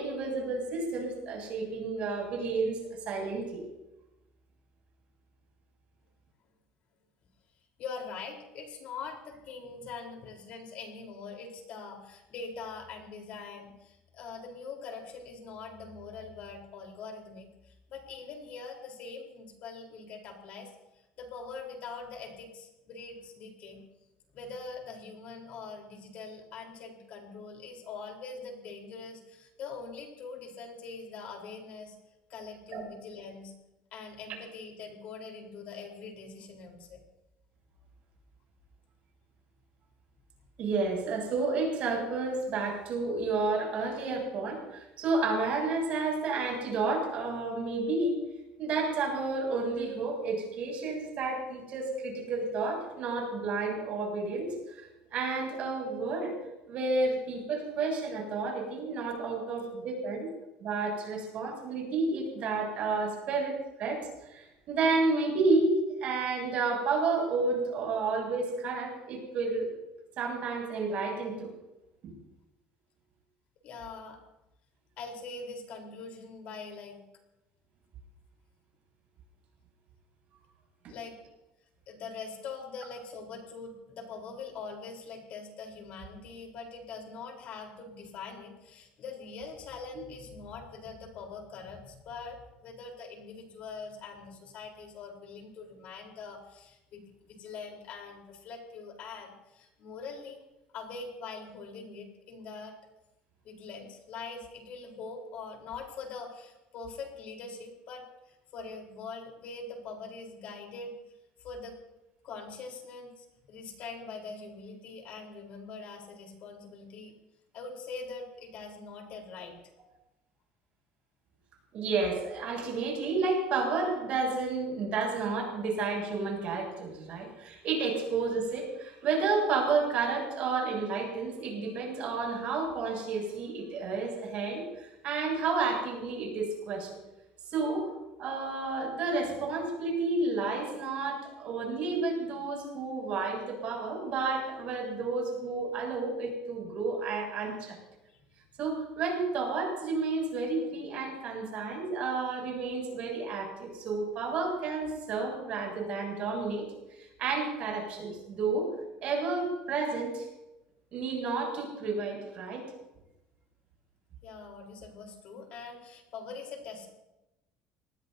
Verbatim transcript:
invisible systems uh, shaping uh, billions silently. You are right. It's not the kings and the presidents anymore. It's the data and design. Uh, the new corruption is not the moral but algorithmic. But even here, the same principle will get applied. The power without the ethics breeds decay. Whether the human or digital unchecked control is always the dangerous. The only true defense is the awareness, collective vigilance, and empathy that coded into the every decision. I would say. Yes, uh, so it circles back to your earlier point. So, awareness as the antidote, uh, maybe that's our only hope. Education that teaches critical thought, not blind obedience, and a world where people question authority not out of defense but responsibility. If that uh, spirit spreads, then maybe and uh, power won't always correct, it will sometimes enlighten too. Yeah, I'll say this conclusion by like like the rest of the like sober truth. The power will always like test the humanity, but it does not have to define it. The real challenge is not whether the power corrupts, but whether the individuals and the societies are willing to remain the vig- vigilant and reflective and morally awake while holding it in that vigilance lies. It will hope or not for the perfect leadership, but for a world where the power is guided for the consciousness, restrained by the humility, and remembered as a responsibility. I would say that it has not a right. Yes, ultimately, like power doesn't does not decide human characters, right? It exposes it. Whether power corrupts or enlightens, it depends on how consciously it is held and how actively it is questioned. So, uh, the responsibility lies not only with those who wield the power, but with those who allow it to grow un- unchecked. So when thoughts remains very free and conscience uh, remains very active, so power can serve rather than dominate, and corruptions, though ever present, need not to prevail, right? Yeah, what you said was true, and power is a test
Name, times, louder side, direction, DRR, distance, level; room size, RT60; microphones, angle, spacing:
voice 1, 0.0-2.8 3.1-3.6 32.7-32.8 40.6-48.2 48.6-54.5 55.1-56.3 56.7-60.3 60.6-63.5 63.8-64.0 64.3-69.7 70.2-71.5 72.0-72.1 121.7-136.9 137.5-137.9 138.2-147.8 148.6-156.6 157.2-158.7 159.0-160.3 160.9-162.6, right 3 dB, 45° right, 0 dB, 7.6 m, -31 dB
voice 2, 7.8-20.7 21.2-23.8 24.3-32.0 32.3-33.5 33.9-37.0 73.6-74.2 75.0-77.0 80.9-81.2 81.9-100.4 100.7-102.8 103.4-110.9 111.4-111.8 112.2-117.1 117.5-119.6 148.1-148.2 164.2-166.9, left 4 dB, 45° left, 2 dB, 4.2 m, -43 dB
26.0 x 19.5 x 2.8 m, 0.96 s
cardioid pair, 170°, 3 cm